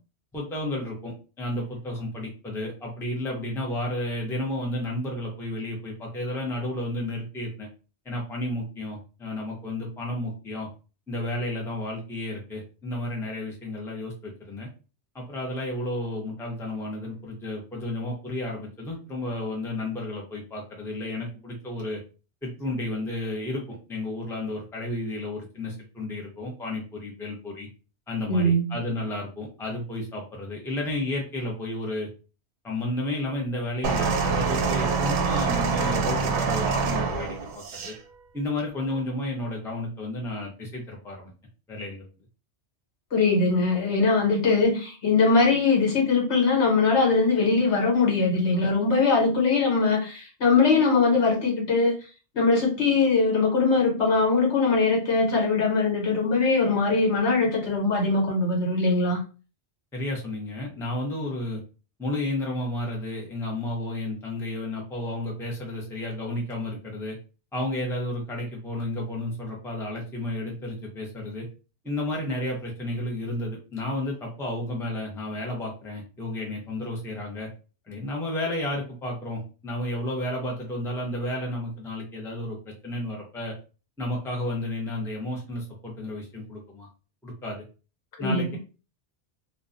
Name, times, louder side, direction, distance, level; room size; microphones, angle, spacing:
voice 1, 0.3-7.7 8.0-10.7 11.1-14.7 15.1-22.0 22.4-27.7 28.1-32.1 32.6-37.9 38.3-41.3 41.7-42.0 59.9-61.6 62.0-67.2 67.5-71.5 71.8-77.5 77.9-82.6 82.8-83.5 84.0-86.9 87.2-87.6 88.2-88.6, left 1 dB, 5° left, 0.5 m, -32 dB
voice 2, 28.3-28.8 43.1-52.0 52.3-59.2 88.2-88.6, left 3 dB, 70° left, 1.2 m, -21 dB
Turning off the engine, 33.8-38.0 38.8-39.0, right 5 dB, 90° right, 0.9 m, -25 dB
2.3 x 2.1 x 2.5 m
omnidirectional pair, 1.2 m